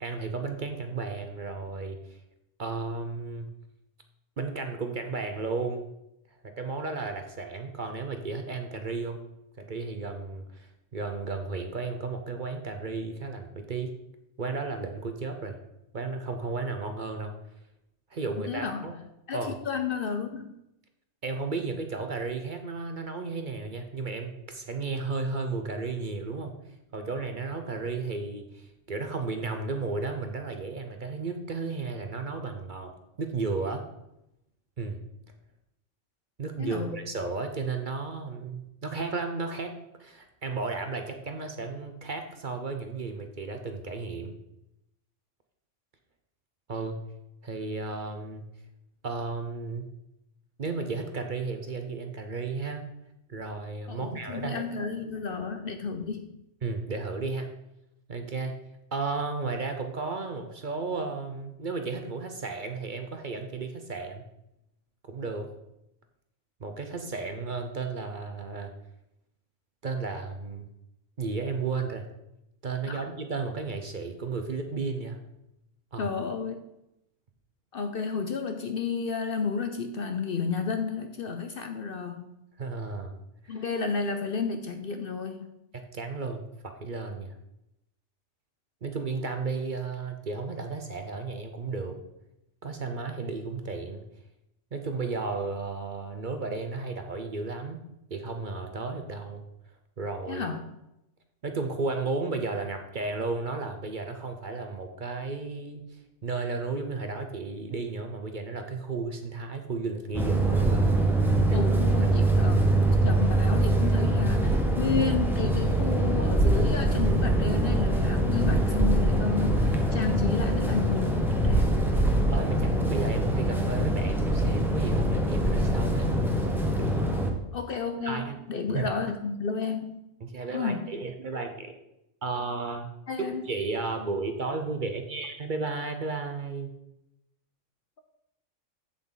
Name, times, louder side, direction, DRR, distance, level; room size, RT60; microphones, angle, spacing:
voice 1, 0.0-2.0 2.6-3.5 4.4-5.8 6.4-9.2 9.6-13.9 14.4-15.6 15.9-17.3 18.1-18.9 19.3-19.5 21.2-26.5 26.9-32.9 33.2-33.9 34.8-35.0 36.4-39.7 40.0-44.3 46.7-47.0 47.4-48.4 49.0-49.9 50.6-52.9 53.3-54.6 56.6-57.5 58.1-58.6 58.9-64.2 65.0-65.5 66.6-68.7 69.8-70.6 71.2-72.1 72.6-75.2 75.9-76.1 82.6-83.2 83.4-83.6 85.7-87.3 88.8-92.0 92.6-94.0 94.7-97.8 98.1-99.4 100.0-100.5 101.4-105.8 106.2-110.9 111.5-111.6 112.0-112.2 122.3-126.1 126.8-127.1 128.0-128.4 128.7-128.9 130.3-131.8 132.2-132.9 133.2-136.7, right 4 dB, 45° right, 6 dB, 0.8 m, -33 dB
voice 2, 18.5-18.9 19.3-20.5 36.6-36.9 53.9-56.3 72.9-73.0 76.0-76.6 77.7-82.3 83.5-85.5 100.3-100.7 111.5-121.7 127.5-128.2 128.5-130.0 130.5-130.9 133.1-133.4, left 5 dB, 55° left, 7 dB, 0.7 m, -31 dB
sound 1, 110.1-127.3, right 1 dB, ahead, 0.8 m, -24 dB
7.9 x 7.5 x 3.9 m, 0.85 s
omnidirectional pair, 1.3 m